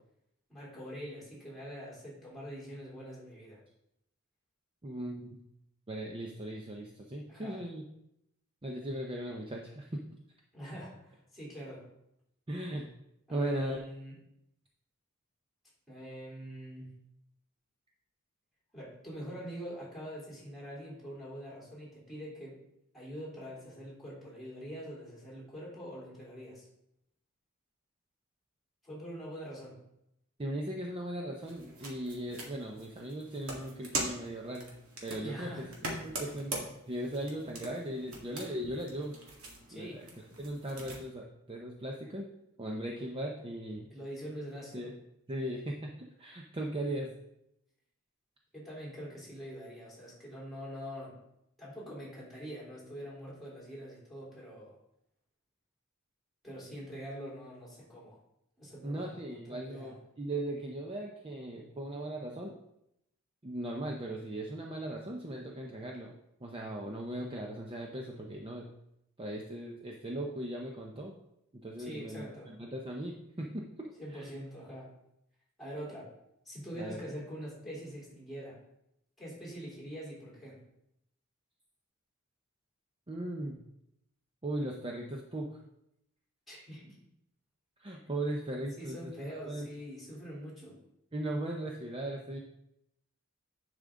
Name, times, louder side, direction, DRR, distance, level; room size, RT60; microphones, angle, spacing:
voice 1, 0.5-3.6 7.3-7.6 10.5-11.9 13.3-14.2 15.9-16.9 18.7-22.6 22.9-26.7 28.8-29.8 35.2-35.7 39.7-40.1 43.9-44.9 48.5-51.1 51.6-54.7 56.4-58.2 58.6-59.9 71.8-72.5 74.0-74.9 75.6-76.1 76.4-78.6 79.2-80.6 86.5-87.0 87.9-88.0 88.8-90.8, equal, ahead, -6 dB, 3.4 m, -44 dB
voice 2, 4.8-5.4 5.9-7.8 8.6-10.0 12.5-12.9 13.3-13.8 30.4-34.7 35.0-35.7 36.0-36.6 36.9-39.2 39.7-40.1 40.4-42.3 42.6-43.9 44.7-44.9 45.3-45.9 46.2-47.1 58.8-62.5 63.4-68.7 69.2-71.1 71.6-74.3 76.8-77.0 83.1-83.6 84.4-85.6 87.8-89.7 91.1-92.4, right 1 dB, 25° right, 0 dB, 0.7 m, -38 dB
Elastic Hair Band Snapping, 31.4-41.0, right 2 dB, 85° right, 2.0 m, -42 dB
10.5 x 5.1 x 3.7 m, 0.82 s
head